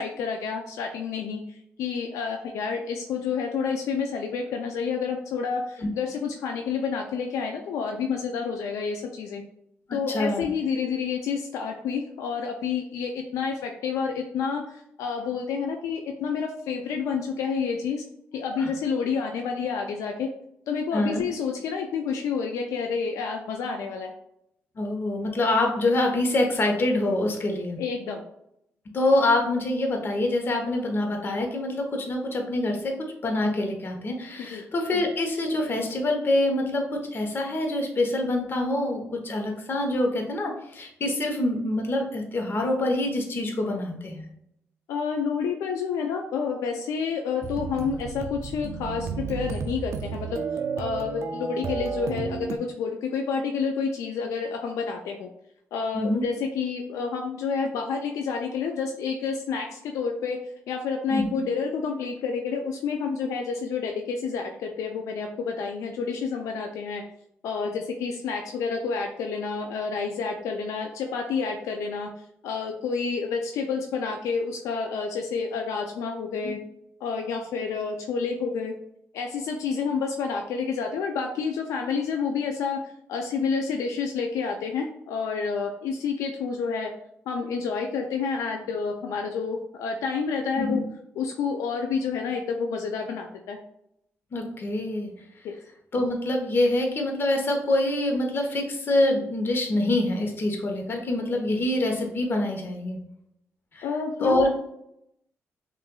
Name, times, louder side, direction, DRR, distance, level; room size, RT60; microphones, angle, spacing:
voice 1, 0.0-9.4 9.9-18.0 18.3-20.3 20.7-24.1 27.8-28.2 34.4-34.6 44.9-50.4 50.8-55.3 55.7-60.4 60.7-67.0 67.4-72.1 72.4-76.6 77.0-78.7 79.1-86.9 87.3-90.8 91.2-93.6 95.4-95.5 103.8-104.5, left 5 dB, 85° left, 3 dB, 0.4 m, -29 dB
voice 2, 10.1-10.5 18.6-18.7 20.9-21.2 24.8-27.8 28.9-32.9 33.2-44.3 55.9-56.2 61.1-61.4 90.6-90.8 94.3-95.1 95.9-103.0 103.7-103.9 104.2-104.5, left 1 dB, 45° left, 2 dB, 0.9 m, -25 dB
sound 1, 47.4-52.6, right 5 dB, 60° right, 0.4 m, -32 dB
5.6 x 2.5 x 2.3 m, 0.78 s
cardioid pair, 80°, 5 cm